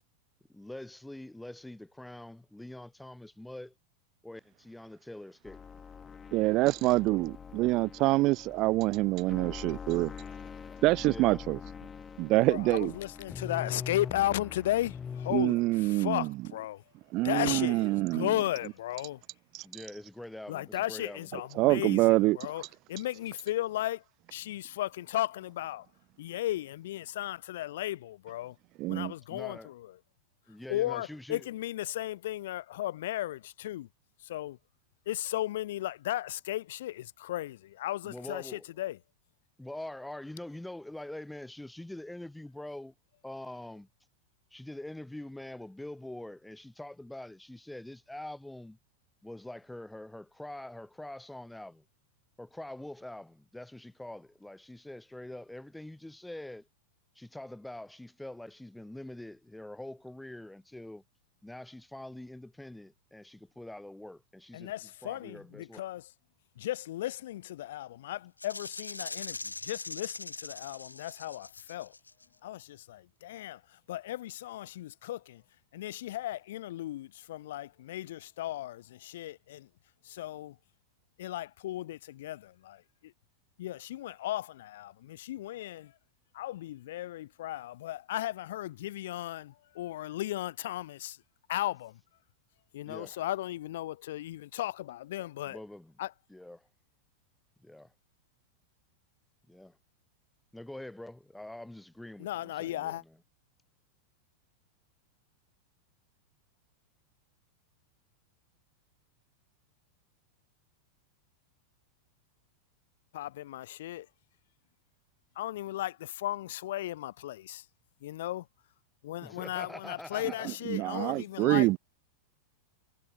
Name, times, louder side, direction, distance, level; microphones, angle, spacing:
voice 1, 0.5-3.7 4.2-5.7 11.0-11.4 19.6-21.3 29.3-29.7 30.5-31.5 38.0-38.6 39.6-42.9 43.2-43.9 44.5-48.8 49.2-51.8 52.4-56.7 57.1-61.0 61.4-64.7 65.0-65.8 92.9-93.2 95.5-95.9 96.3-96.7 97.6-97.9 99.5-99.8 100.5-103.2 119.2-120.5, left 1 dB, 5° left, 6.2 m, -44 dB
sound 1, 5.5-15.5, left 6 dB, 20° left, 7.5 m, -43 dB
voice 2, 6.3-10.1 10.8-11.6 12.2-12.9 15.3-16.3 17.1-18.3 19.5-19.6 21.6-22.4 28.8-29.1 120.7-121.8, right 20 dB, 40° right, 0.6 m, -26 dB
voice 3, 12.5-16.8 17.2-19.2 20.5-22.6 22.9-24.0 24.3-25.9 26.2-28.6 28.9-29.9 30.7-33.9 34.2-34.6 35.1-39.0 64.5-66.1 66.6-71.9 72.4-75.4 75.7-79.7 80.0-80.6 81.2-83.1 83.6-85.9 86.3-91.2 91.5-92.0 92.7-95.6 96.0-96.1 102.2-103.0 113.1-114.1 115.4-117.6 118.0-118.5 119.0-121.7, left 14 dB, 55° left, 2.6 m, -35 dB
Rattle (instrument), 68.4-72.2, left 3 dB, 80° left, 5.1 m, -41 dB
figure-of-eight pair, 90°, 0 cm